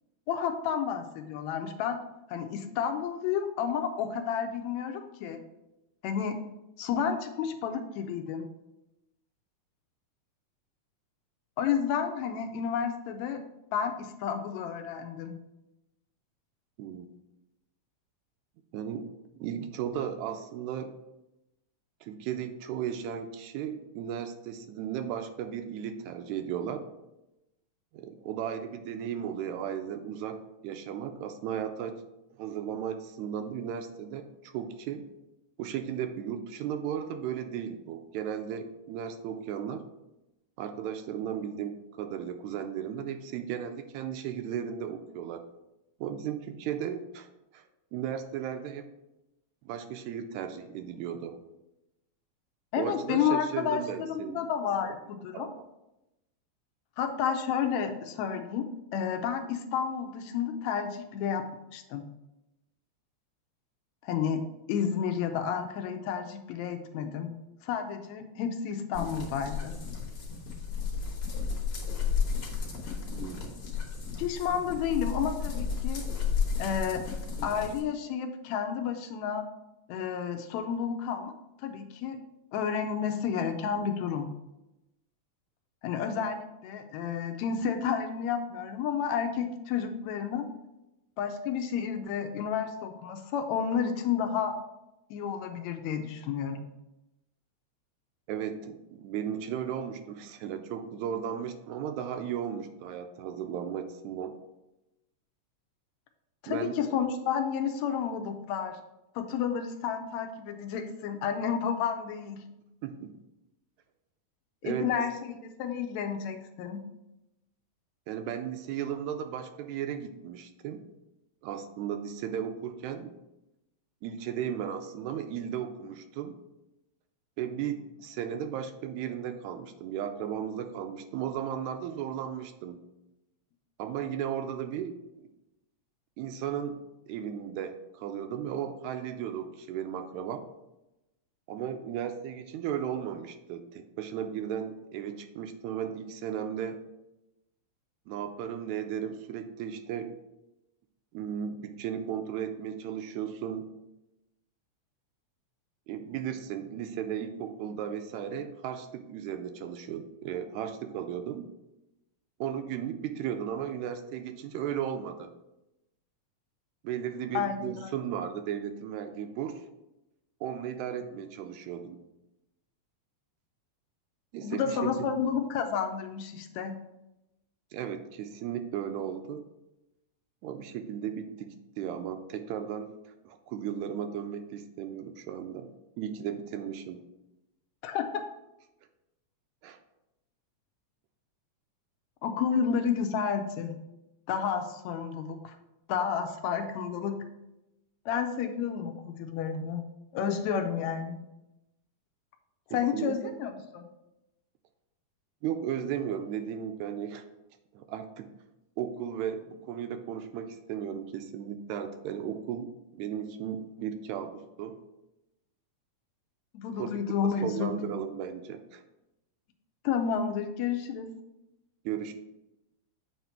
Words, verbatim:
O hattan bahsediyorlarmış. Ben hani İstanbulluyum ama o kadar bilmiyorum ki. Hani sudan çıkmış balık gibiydim. O yüzden hani üniversitede ben İstanbul'u öğrendim. Hmm. Yani ilginç, o da aslında Türkiye'deki çoğu yaşayan kişi üniversitesinde başka bir ili tercih ediyorlar. E, O da ayrı bir deneyim oluyor. Aileden uzak yaşamak aslında hayata aç- hazırlama açısından da üniversitede çoğu kişi bu şekilde yapıyor. Yurt dışında bu arada böyle değil bu. Genelde üniversite okuyanlar, arkadaşlarımdan bildiğim kadarıyla, kuzenlerimden hepsi genelde kendi şehirlerinde okuyorlar. Ama bizim Türkiye'de üniversitelerde hep başka şehir tercih ediliyordu. O Evet, açıdan benim şaşırdım ben arkadaşlarımda senin da var bu istediğin. durum. Hatta şöyle söyleyeyim, e, ben İstanbul dışında tercih bile yapmamıştım. Hani İzmir ya da Ankara'yı tercih bile etmedim. Sadece hepsi İstanbul'daydı. Pişman da değilim ama tabii ki e, ayrı yaşayıp kendi başına e, sorumluluk almak tabii ki öğrenilmesi gereken bir durum. Hani özellikle e, cinsiyet ayrımı yapmıyorum ama erkek çocuklarının başka bir şehirde üniversite okuması onlar için daha iyi olabilir diye düşünüyorum. Evet, benim için öyle olmuştu mesela. Çok zorlanmıştım ama daha iyi olmuştu hayata hazırlanma açısından. Tabii ki Ben sonuçta hani yeni sorumluluklar, faturaları sen takip edeceksin, annem baban değil. Evin her evet, şeyiyle sen ilgileneceksin. yani ben lise yılımda da başka bir yere gitmiştim. Aslında lisede okurken ilçedeyim ben aslında ama ilde okumuştum. Ve bir senede başka bir yerinde kalmıştım. Bir akrabamızda kalmıştım. O zamanlarda zorlanmıştım. Ama yine orada da bir insanın evinde kalıyordum ve o hallediyordu, o kişi benim akrabam. Ama üniversiteye geçince öyle olmamıştı. Tek başına birden eve çıkmıştım. Ben ilk senemde ne yaparım, ne ederim, sürekli işte ım, bütçeni kontrol etmeye çalışıyorsun. E, bilirsin, lisede, ilkokulda vesaire hep harçlık üzerine çalışıyordum. E, harçlık alıyordum. Onu günlük bitiriyordun ama üniversiteye geçince öyle olmadı. Belirli bir Aynen öyle. bursun vardı, devletin verdiği burs. Onunla idare etmeye çalışıyordum. Bu Neyse da bir sana şekilde. sorumluluk kazandırmış işte. Evet, kesinlikle öyle oldu. Ama bir şekilde bitti gitti, ama tekrardan okul yıllarıma dönmek de istemiyorum şu anda. İyi ki de bitirmişim. Okul yılları güzeldi. Daha az sorumluluk, daha az farkındalık. Ben seviyorum okul yıllarını. Özlüyorum yani. Sen hiç Kesinlikle. özlemiyor musun? Yok, özlemiyorum. Dediğim gibi hani artık okul ve bu konuyu da konuşmak istemiyorum kesinlikle artık. Hani okul benim için bir kabustu. Bunu Pozitif duyduğuma üzüldüm. sonlandıralım bence. Tamamdır, görüşürüz. Görüşürüz.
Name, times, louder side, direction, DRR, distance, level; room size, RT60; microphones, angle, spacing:
voice 1, 0.3-2.0 2.3-5.4 6.0-6.4 6.8-8.4 11.6-13.4 13.7-15.3 52.7-55.5 57.0-58.6 58.9-61.5 61.7-62.1 64.0-64.4 64.7-67.3 67.6-69.7 74.2-76.1 76.6-77.0 77.4-79.5 79.9-81.3 81.6-82.2 82.5-84.3 85.8-90.5 91.2-94.6 95.1-96.6 106.4-108.8 109.2-112.4 114.6-116.8 167.3-167.9 174.4-176.8 187.8-188.2 192.2-193.8 194.3-195.6 195.9-197.2 198.1-199.8 200.1-201.2 202.7-203.8 216.5-217.9 219.8-221.1, left 7 dB, 80° left, 6 dB, 1.8 m, -31 dB
voice 2, 18.7-19.0 19.4-20.9 22.0-26.8 27.9-32.0 32.4-35.1 35.6-39.8 40.6-45.4 46.0-47.6 47.9-48.9 49.6-51.4 52.8-54.5 55.3-55.6 73.1-73.6 98.3-104.3 106.5-106.7 112.8-113.1 114.6-114.9 118.1-120.8 121.4-123.1 124.0-126.4 127.4-132.8 133.8-135.3 136.2-136.8 137.1-140.4 141.5-146.8 148.1-150.2 151.1-153.7 155.9-161.5 162.4-165.3 166.8-169.6 170.4-172.0 174.3-175.1 177.7-179.5 180.4-183.0 183.2-185.7 186.0-187.0 189.6-189.8 202.7-203.2 205.4-207.3 207.7-208.3 208.8-214.8 216.8-216.9 217.3-218.8 221.9-222.1, right 9 dB, 80° right, 7 dB, 1.9 m, -35 dB
sound 1, 68.9-77.8, left 6 dB, 55° left, 1.8 m, -32 dB
7.4 x 2.8 x 5.6 m, 0.93 s
omnidirectional pair, 3.4 m